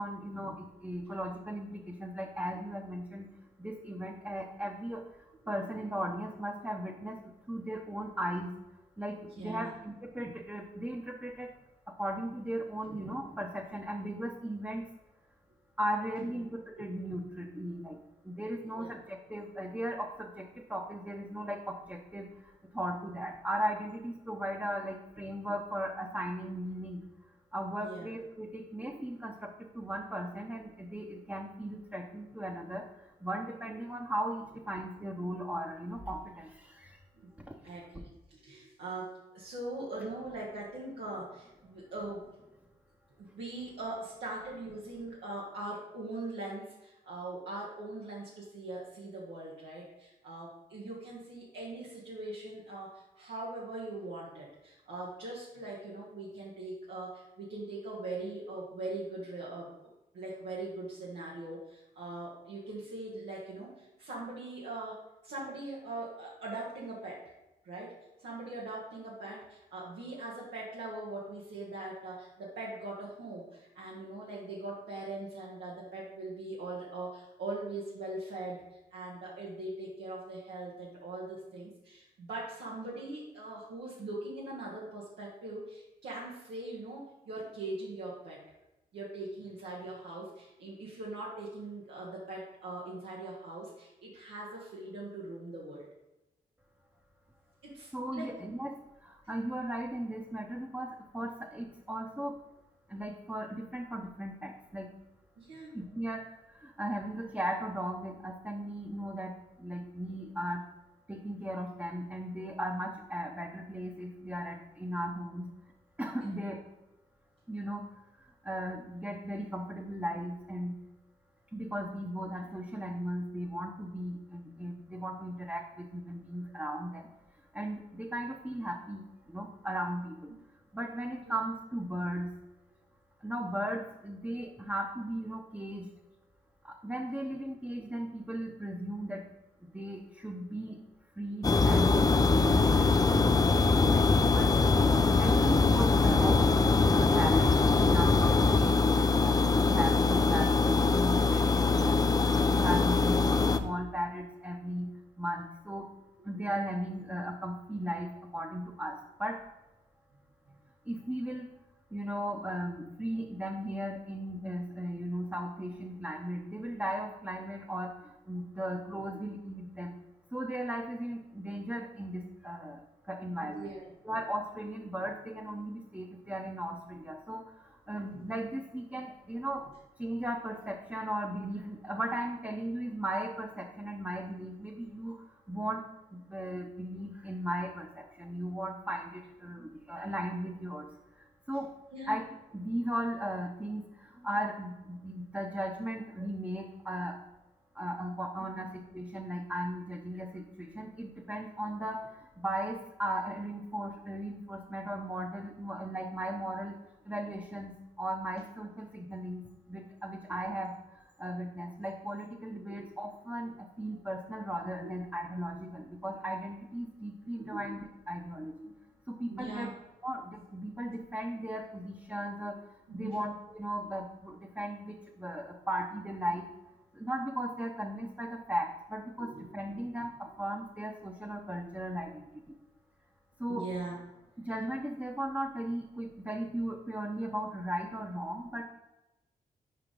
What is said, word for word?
on you know e- ecological implications. Like as you have mentioned, this event, uh, every person in the audience must have witnessed through their own eyes. Like they have Yeah. interpreted, uh, they interpreted according to their own you know perception. Ambiguous events are rarely interpreted neutrally. Like there is no Yeah. subjective, uh, they are of subjective topics. There is no like objective thought to that. Our identities provide a like framework for assigning meaning. A Yeah. workplace critic may feel constructive to one person and they it can feel threatening to another. One depending on how each defines their role or you know competence. I agree. Uh, so, you know, like I think uh, w- uh, we uh, started using uh, our own lens uh, our own lens to see uh, see the world, right? Uh, you can see any situation uh, however you want it. Uh, just like, you know, we can take uh, we can take a very uh, very good re- uh, like very good scenario. Uh, you can see, like, you know, somebody uh, somebody uh, uh, adopting a pet, right? Somebody adopting a pet. Uh, we as a pet lover, what we say that uh, the pet got a home, and, you know, like they got parents, and uh, the pet will be all uh, always well fed, and uh, it, they take care of their health and all these things. But somebody uh, who's looking in another perspective can say, you know, you're caging your pet, you're taking inside your house. If if you're not taking uh, the pet uh, inside your house, it has the freedom to roam the world. It's So like, ye- yes, uh, you are right in this matter because for s- it's also like for different for different pets. Like yeah, if we are uh, having a cat or dog with us, then we know that like we are taking care of them, and they are much uh, better place if they are at, in our homes. yeah, They you know uh, get very comfortable lives, and because these both are social animals, they want to be uh, they want to interact with human beings around them, and they kind of feel happy you know around people. But when it comes to birds, now birds, they have to be you know caged. Uh, when they live in cage, then people presume that they should be freed and like but when we go to the next uh, parrot, for example, we have we have in we have these small parrots every month, so they are having a, a comfy life according to us. But if we will you know um, free them here in uh, uh, you know South Asian climate, they will die of climate, or mm, the crows will eat them, so their life is in danger in this uh, co- environment. yeah, If they are Australian birds, they can only be safe if they are in Australia. So um, like this we can you know change our perception or belief. Uh, what I am telling you is my perception and my belief. Maybe you won't uh, believe in my perception, you won't find it uh, uh, aligned with yours. So I yeah, these all uh, things are the judgment we make uh, uh, on a situation. Like I'm judging a situation, it depends on the bias uh, reinforce, reinforcement or model mo- like my moral evaluations or my social signalings which, uh, which I have uh, witnessed. Like political debates often feel personal rather than ideological because identity is deeply intertwined with ideology. So people get yeah, or def- people defend their positions, or they want to you know uh, defend which uh, party they like, not because they are convinced by the facts, but because defending them affirms their social or cultural identity. So yeah, judgment is therefore not very quick, very pure, purely about right or wrong, but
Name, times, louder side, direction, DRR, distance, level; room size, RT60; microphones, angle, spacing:
voice 1, 0.0-3.3 3.6-5.1 5.5-7.2 7.5-8.6 9.0-11.5 12.0-14.9 15.8-18.0 18.2-27.0 27.5-37.0 37.5-37.6 37.9-38.0 97.9-102.4 102.9-104.9 105.7-110.6 111.1-115.5 116.0-116.6 117.5-117.9 118.2-120.8 121.5-127.1 127.5-130.3 130.7-132.3 133.2-135.9 136.6-139.2 139.6-140.8 141.2-148.8 149.2-152.0 152.3-154.9 155.2-155.9 156.2-159.4 160.9-161.5 161.9-170.0 170.3-173.7 174.0-179.7 180.0-185.8 186.1-190.9 191.1-191.7 192.1-192.2 192.5-197.2 197.7-206.7 207.0-207.7 208.0-218.7 219.1-219.7 220.0-222.6 222.9-226.5 226.9-232.3 233.4-233.7 234.4-238.6, right 1 dB, 5° right, -1 dB, 0.9 m, -37 dB
voice 2, 9.2-9.8 16.2-16.4 18.7-18.9 27.8-28.1 28.8-28.9 37.1-37.3 37.6-42.3 43.2-59.7 60.1-67.3 67.6-88.4 88.9-95.9 97.6-98.3 105.4-105.7 116.2-116.3 131.1-131.3 137.1-137.2 152.9-153.1 156.4-156.5 160.5-160.6 168.9-169.1 173.4-174.2 174.9-175.0 178.1-178.2 191.9-192.1 198.6-198.7 212.7-212.9 214.8-215.0 217.4-217.6 219.3-219.7 222.9-223.2 229.2-229.5 233.5-233.9, right 2 dB, 90° right, -6 dB, 1.2 m, -41 dB
refrigerator buzzing, 141.4-153.6, left 3 dB, 20° left, 0.5 m, -23 dB
4.8 x 4.7 x 5.2 m, 0.97 s
supercardioid pair, 50°, 17 cm